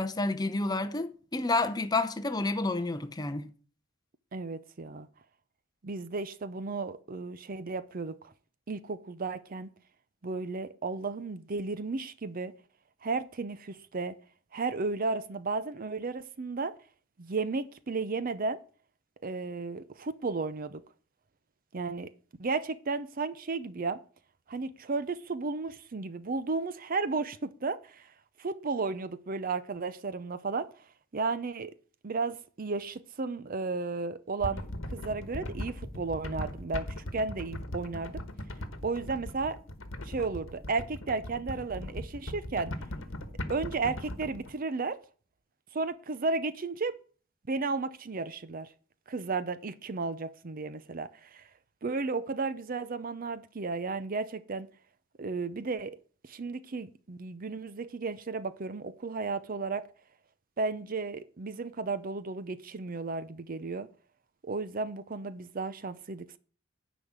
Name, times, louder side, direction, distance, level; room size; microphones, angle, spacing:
voice 1, 0.0-3.5, left 2 dB, 20° left, 0.7 m, -30 dB
voice 2, 4.3-5.1 5.8-8.3 8.7-9.7 10.2-12.5 13.0-14.2 14.5-16.7 17.2-18.6 19.2-20.8 21.7-22.1 22.4-24.0 24.5-28.1 28.4-30.7 31.1-31.7 32.0-34.6 34.9-38.2 38.8-39.6 40.0-42.7 43.5-45.0 45.7-47.0 47.5-48.7 49.1-51.4 51.8-54.7 55.2-56.0 56.2-59.9 60.6-63.9 64.4-66.4, right 4 dB, 45° right, 0.6 m, -34 dB
sound 1, 34.4-44.5, left 1 dB, 70° left, 1.2 m, -39 dB
10.0 x 5.2 x 7.3 m
head